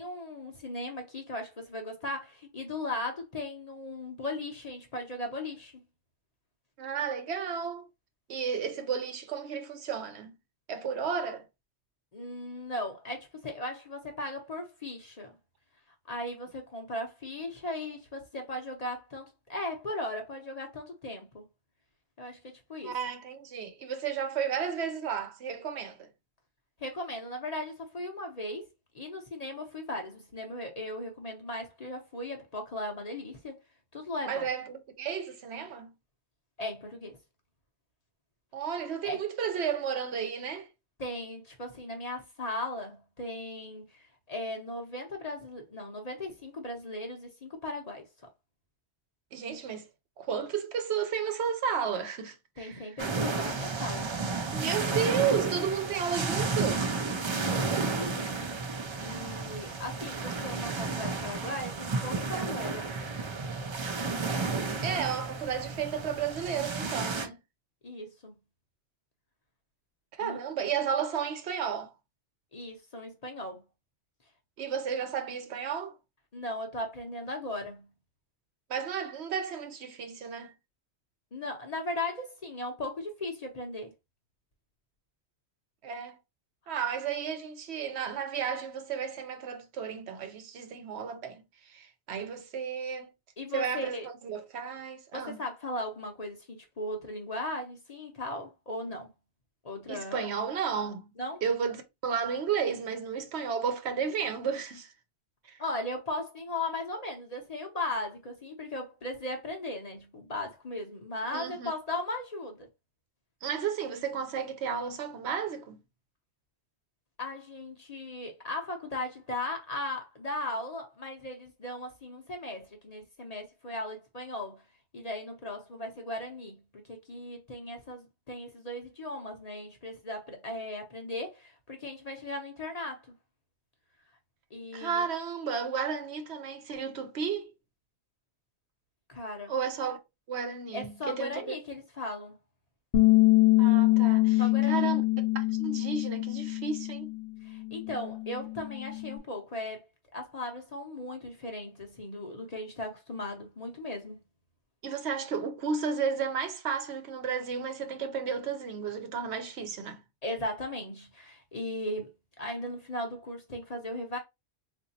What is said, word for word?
um cinema aqui que eu acho que você vai gostar. E do lado tem um boliche, a gente pode jogar boliche. Ah, legal. E esse boliche, como que ele funciona? É por hora? Não, é tipo, você- eu acho que você paga por ficha. Aí você compra a ficha e, tipo, você pode jogar tanto. É, por hora, pode jogar tanto tempo. Eu acho que é tipo Ah, isso. entendi. E você já foi várias vezes lá, você recomenda? Recomendo. Na verdade, eu só fui uma vez. E no cinema eu fui várias. No cinema eu, eu recomendo mais porque eu já fui. A pipoca lá é uma delícia. Tudo lá é Mas bom. é em português o cinema? É, em português. Olha, então tem É, muito brasileiro morando aí, né? tem, tipo assim, na minha sala tem é, noventa brasileiros. Não, noventa e cinco brasileiros e cinco paraguaios só. Gente, mas quantas pessoas tem na sua sala? Tem cem pessoas na minha sala. Meu Deus, todo mundo tem aula junto? E, assim, por ser uma faculdade paraguaia, tem pouco paraguaio. É, é uma faculdade feita para brasileiros, então, né? Isso. No- Caramba, e as aulas são em espanhol. Isso, são em espanhol. E você já sabia espanhol? Não, eu tô aprendendo agora. Mas não, é- não deve ser muito difícil, né? Não, na verdade, sim, é um pouco difícil de aprender. É. Ah, mas aí a gente, na, na viagem você vai ser minha tradutora, então. A gente desenrola bem. Aí você, E você vai me apresentar você, os locais. você Ah, sabe falar alguma coisa assim, tipo outra linguagem, sim, e tal? Ou não? Outra. espanhol não. Não? Eu vou desenrolar no inglês, mas no espanhol eu vou ficar devendo. Olha, eu posso enrolar mais ou menos. Eu sei o básico, assim, porque eu precisei aprender, né? Tipo, o básico mesmo. Mas eu Uhum. posso dar uma ajuda. Mas assim, você consegue ter aula só com o básico? A gente. A faculdade dá, a, dá aula, mas eles dão, assim, um semestre. Que nesse semestre foi aula de espanhol. E daí no próximo vai ser Guarani. Porque aqui tem, essas, tem esses dois idiomas, né? A gente precisa apre- é, aprender, porque a gente vai chegar no internato. E, Caramba, o Guarani também seria o Tupi? cara, Ou é só é Guarani? Porque só tem o Tupi. Guarani que eles falam. Ah, tá. Só Guarani. Caramba, é arte indígena, que difícil, hein? Então, eu também achei um pouco. É, as palavras são muito diferentes, assim, do, do que a gente tá acostumado. Muito mesmo. E você acha que o curso às vezes é mais fácil do que no Brasil, mas você tem que aprender outras línguas, o que torna mais difícil, né? Exatamente. E ainda no final do curso tem que fazer o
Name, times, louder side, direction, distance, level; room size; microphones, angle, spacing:
voice 1, 0.0-5.7 12.1-15.4 16.1-21.4 22.2-22.9 26.8-28.7 28.9-33.6 33.9-34.5 36.6-37.2 39.0-39.2 41.0-48.1 52.6-54.2 57.4-58.5 59.0-62.9 67.8-68.3 70.2-70.4 72.5-73.6 76.3-77.9 81.3-83.9 93.4-94.1 95.1-99.1 99.6-100.3 101.2-101.4 105.6-112.7 117.2-124.6 124.9-133.1 134.5-135.1 139.1-139.5 140.7-142.4 144.4-144.9 147.4-149.8 150.1-154.2 160.2-164.2, left 1 dB, 40° left, 0.7 m, -37 dB
voice 2, 6.8-7.9 8.3-10.3 10.7-11.5 22.8-26.1 34.3-35.9 38.5-40.7 49.3-49.9 50.2-52.9 54.5-56.9 64.8-67.4 70.1-71.9 74.6-76.0 78.7-80.5 85.8-86.2 86.7-93.1 93.5-95.4 99.9-101.1 101.4-104.9 105.5-105.6 111.3-111.7 113.4-115.8 134.7-137.5 139.5-140.0 140.3-141.6 143.6-145.0 145.3-147.1 154.8-160.0, right 7 dB, 75° right, 0.9 m, -33 dB
sound 1, 53.0-67.3, right 3 dB, 50° right, 0.3 m, -32 dB
Bass guitar, 142.9-147.3 147.6-149.2, left 19 dB, 70° left, 0.9 m, -25 dB
3.9 x 2.5 x 2.7 m
omnidirectional pair, 1.1 m